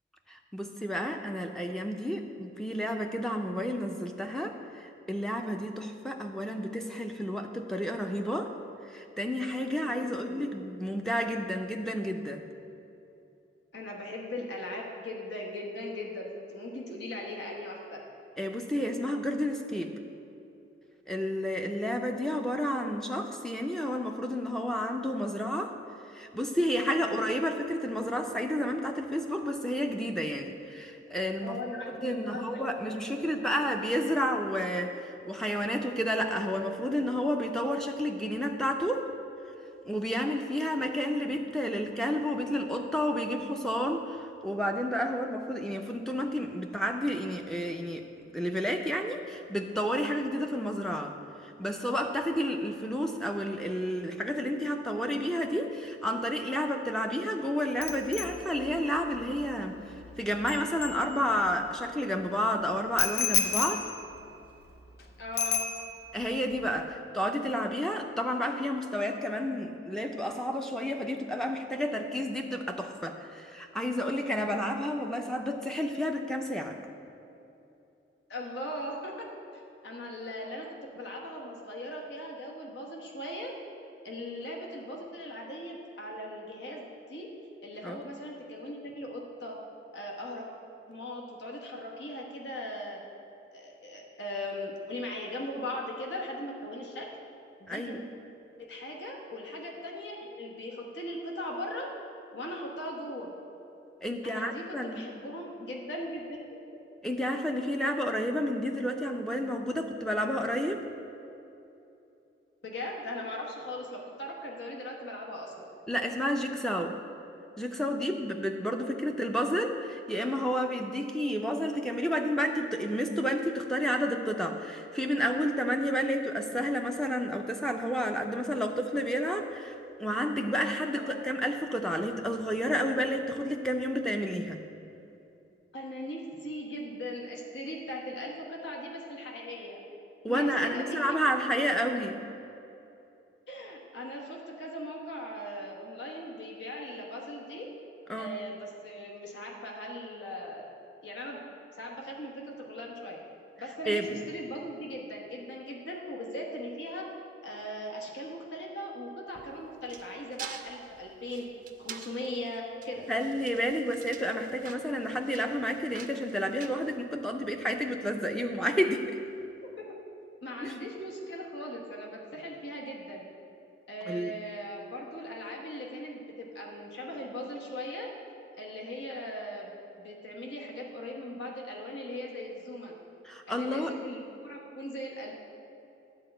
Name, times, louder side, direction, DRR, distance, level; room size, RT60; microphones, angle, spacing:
voice 1, 0.3-8.5 8.9-12.4 18.4-19.9 21.1-25.7 26.1-31.6 31.9-39.1 39.9-48.0 48.3-51.1 51.6-59.7 60.2-63.8 66.1-76.8 87.8-88.0 97.7-98.0 104.0-105.0 107.0-110.8 115.9-116.9 117.6-134.6 140.2-142.2 148.1-148.3 153.9-154.1 163.1-169.2 170.6-170.7 174.1-174.3 183.2-183.9, equal, 5° left, 3 dB, 0.5 m, -31 dB
voice 2, 9.8-10.4 13.7-18.0 27.0-27.2 31.4-33.4 65.2-65.6 78.3-79.3 79.5-80.7 80.9-83.5 84.0-87.3 87.6-89.6 89.9-90.5 90.9-93.0 93.5-97.1 97.6-98.0 98.7-101.9 102.3-103.3 104.2-106.4 106.7-106.8 112.6-115.7 118.8-118.9 130.9-131.2 135.7-139.8 140.3-141.2 143.5-147.7 148.2-150.7 151.0-151.4 151.8-153.2 153.6-157.0 157.4-161.4 161.8-163.1 169.9-170.0 170.4-173.3 173.9-178.1 178.6-179.7 180.0-182.9 183.5-185.3, left 1 dB, 75° left, -1 dB, 1.2 m, -39 dB
Bicycle bell, 57.8-61.6 63.0-65.0 65.4-66.2 66.5-66.8, left 6 dB, 55° left, 0.6 m, -33 dB
sound 1, 159.3-167.5, right 7 dB, 45° right, 0.5 m, -47 dB
10.5 x 4.5 x 7.8 m, 2.8 s
head